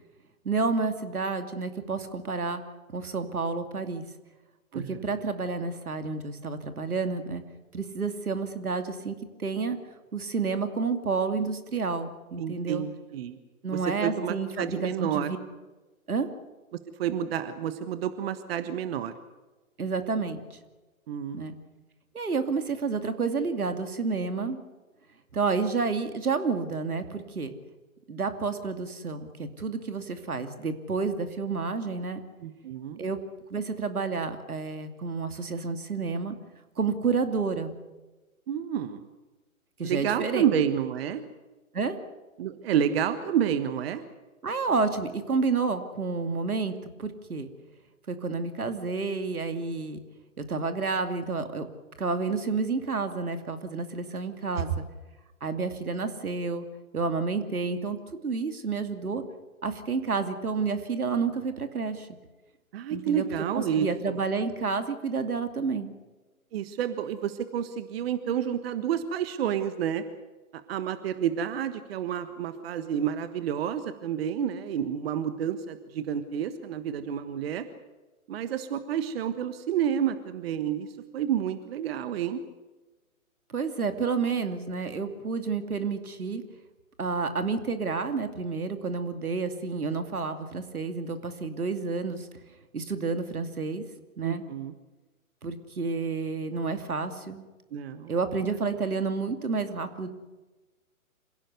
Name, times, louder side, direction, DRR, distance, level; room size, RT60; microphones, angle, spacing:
voice 1, 0.4-2.6 2.9-4.0 4.7-7.4 7.7-9.1 9.4-9.8 10.1-12.8 13.6-15.4 16.1-16.3 19.8-20.6 21.3-21.6 22.1-24.6 25.3-27.5 28.1-32.2 33.0-33.2 33.5-36.4 36.8-37.8 39.8-40.4 41.7-42.0 44.4-47.5 48.1-50.0 50.4-51.7 52.0-54.8 55.4-56.7 56.9-59.2 59.6-62.1 62.9-63.2 63.5-65.9 83.5-86.4 87.0-92.3 92.7-93.8 94.2-94.4 95.4-97.4 98.1-100.1, right 4 dB, 85° right, 8 dB, 2.7 m, -30 dB
voice 2, 12.4-13.4 13.7-15.3 17.0-19.1 21.1-21.4 32.4-33.0 38.5-39.0 39.8-41.3 42.4-44.0 62.7-64.2 66.5-70.0 70.5-77.7 78.3-80.9 81.1-82.4 94.2-94.7 97.7-98.1, right 9 dB, 45° right, 11 dB, 1.4 m, -29 dB
26.5 x 17.0 x 8.2 m, 1.2 s
figure-of-eight pair, 135°, 43 cm